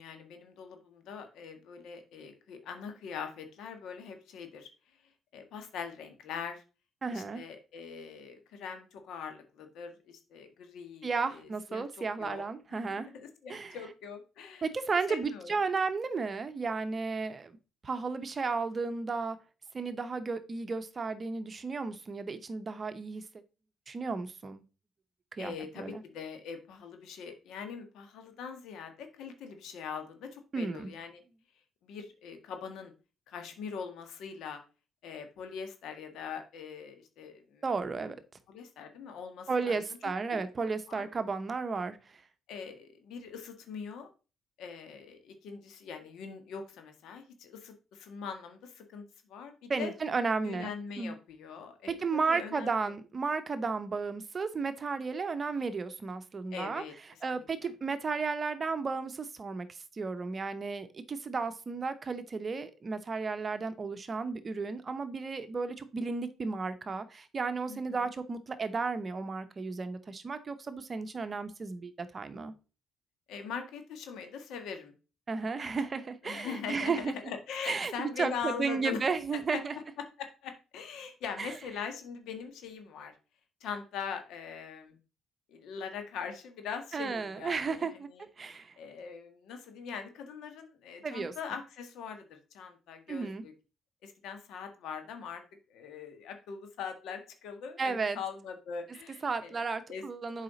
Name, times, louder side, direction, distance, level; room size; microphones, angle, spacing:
voice 1, 0.0-4.7 5.3-6.6 7.1-12.4 13.0-14.7 15.1-15.5 25.4-31.2 31.8-32.9 33.3-34.6 35.0-37.6 38.5-39.7 40.6-41.1 42.5-44.1 44.6-49.0 49.3-49.9 50.4-52.0 52.2-52.9 56.5-56.9 57.3-57.7 67.7-68.1 73.3-74.9 76.2-79.0 79.5-79.6 80.2-83.1 83.6-85.0 85.5-93.5 94.0-95.4 95.7-99.6 99.9-100.0, left 6 dB, 75° left, 1.5 m, -42 dB
voice 2, 7.0-7.4 11.0-13.1 13.5-13.8 14.6-17.5 17.8-19.4 19.7-23.2 23.9-24.6 25.4-26.0 30.5-30.9 37.6-38.1 39.5-42.2 49.7-51.1 52.0-56.8 57.2-72.5 75.3-77.1 77.6-79.7 81.4-81.5 86.9-88.1 88.4-88.7 91.0-91.3 93.1-93.4 97.8-98.2 99.2-100.4, right 4 dB, 35° right, 0.9 m, -33 dB
7.4 x 5.0 x 4.1 m
cardioid pair, 85°, 0 cm